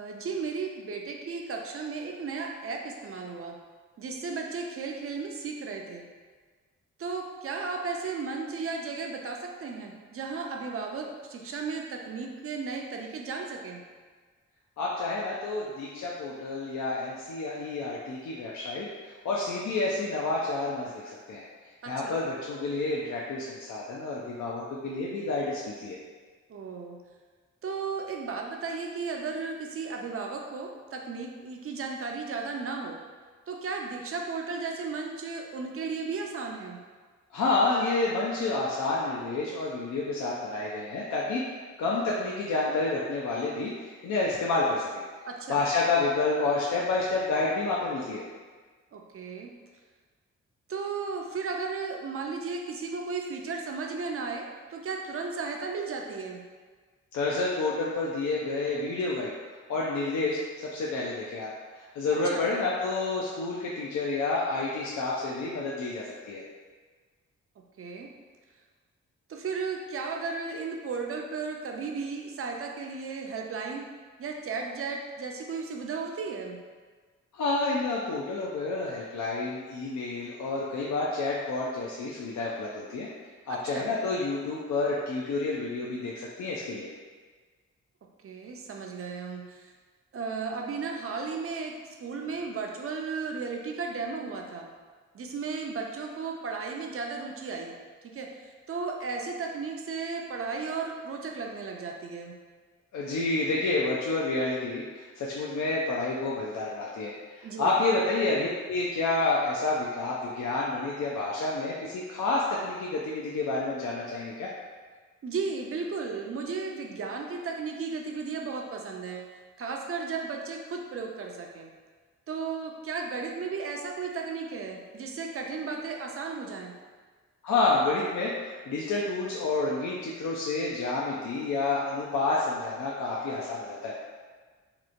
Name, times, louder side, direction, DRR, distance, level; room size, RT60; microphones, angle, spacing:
voice 1, 0.0-3.6 4.0-6.1 7.0-13.8 21.8-22.2 26.5-27.0 27.6-33.0 33.5-36.8 45.3-45.6 48.9-49.5 50.7-56.4 62.3-62.4 67.8-68.1 69.3-73.9 74.2-76.6 83.5-83.8 88.0-89.7 90.1-94.7 95.1-97.7 98.0-102.4 107.4-107.8 115.2-119.2 119.6-121.7 122.3-126.8, right 4 dB, 45° right, 2 dB, 0.5 m, -35 dB
voice 2, 14.8-21.5 21.9-26.0 37.3-41.4 41.8-45.0 45.5-48.2 57.1-59.3 59.7-61.5 61.8-66.4 77.3-83.1 83.5-86.9 102.9-114.5 127.4-134.0, left 3 dB, 65° left, -4 dB, 0.5 m, -29 dB
2.9 x 2.1 x 2.5 m, 1.5 s
supercardioid pair, 45°, 32 cm